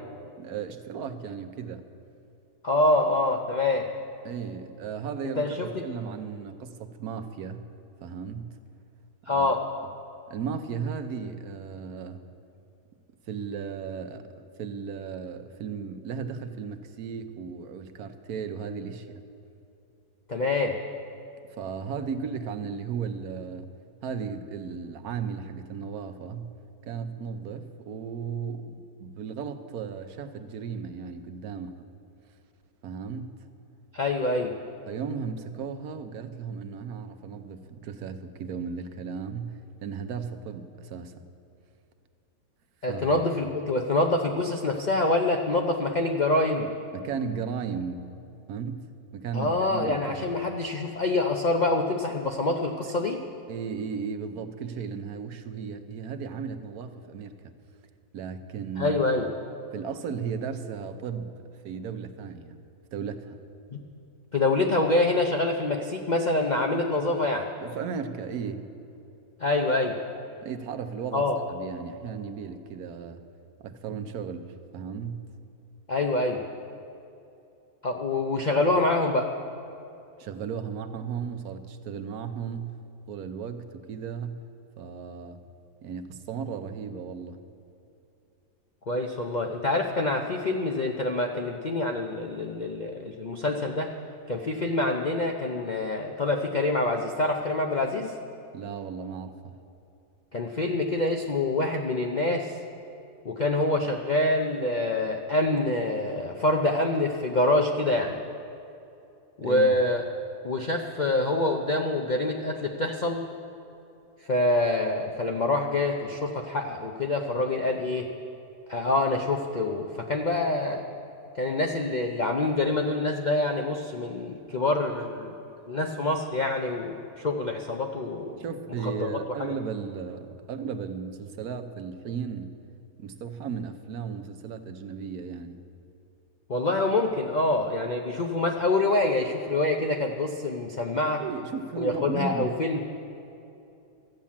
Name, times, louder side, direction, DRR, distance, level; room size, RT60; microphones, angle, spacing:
voice 1, 0.4-1.9 4.2-7.7 8.0-8.5 9.3-9.5 10.3-12.2 13.3-19.2 21.6-23.7 24.0-26.5 26.8-31.8 32.8-33.4 34.9-41.1 42.9-43.2 46.9-48.1 48.5-50.3 53.5-57.5 58.1-59.0 59.7-62.6 62.9-63.4 67.6-68.7 70.4-73.2 73.6-75.2 80.2-82.8 83.1-84.4 84.8-85.4 85.8-87.4 98.5-99.6 109.4-109.7 128.4-132.5 133.0-135.6 141.2-142.5, right 6 dB, 70° right, 8 dB, 1.2 m, -35 dB
voice 2, 2.6-3.9 5.4-5.9 9.3-9.6 20.3-20.7 33.9-34.5 42.8-46.7 49.3-53.2 58.8-59.3 63.7-63.8 64.3-67.5 69.4-70.0 71.1-71.4 75.9-76.4 77.8-79.3 88.9-93.9 94.3-98.1 100.3-102.5 103.2-108.2 109.4-110.0 110.4-113.2 114.3-118.1 118.7-120.8 121.4-125.3 125.7-128.4 128.8-129.5 136.5-141.2 141.8-142.8, left 2 dB, 75° left, 2 dB, 0.4 m, -26 dB
13.0 x 7.3 x 8.4 m, 2.7 s
omnidirectional pair, 1.7 m